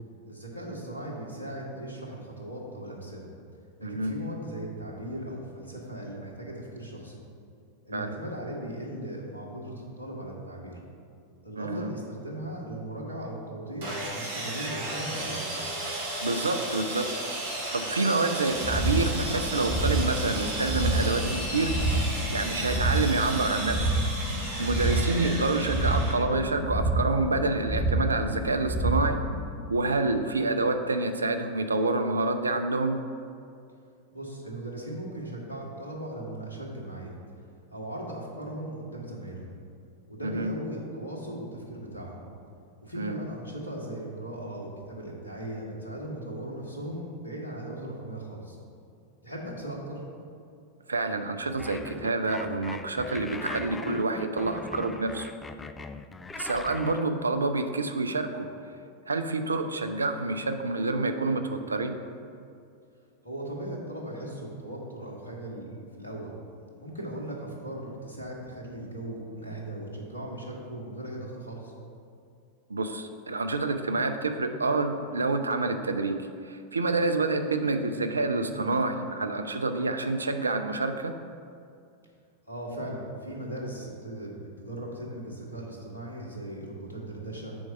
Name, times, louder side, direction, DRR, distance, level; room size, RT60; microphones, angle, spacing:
voice 1, 0.3-3.3 3.8-7.2 7.8-10.8 11.4-15.6 34.1-37.1 37.7-39.5 40.1-42.2 42.8-48.6 49.2-50.0 63.2-71.7 82.5-87.6, right 1 dB, 80° left, -2 dB, 1.5 m, -38 dB
voice 2, 3.8-4.2 7.9-8.2 11.6-11.9 16.2-17.1 17.5-21.8 22.3-24.0 24.6-29.3 29.7-33.0 40.2-40.5 43.0-43.2 50.9-55.3 56.3-58.5 59.1-62.0 72.7-81.2, right 3 dB, 75° right, 7 dB, 0.5 m, -28 dB
Sawing, 13.8-26.1, right 1 dB, 60° right, 1.8 m, -34 dB
sound 1, 18.5-30.3, right 1 dB, 35° left, 1.1 m, -29 dB
sound 2, 51.6-57.0, left 3 dB, 10° left, 0.3 m, -40 dB
6.3 x 4.7 x 6.6 m, 2.4 s
figure-of-eight pair, 90°, 0 cm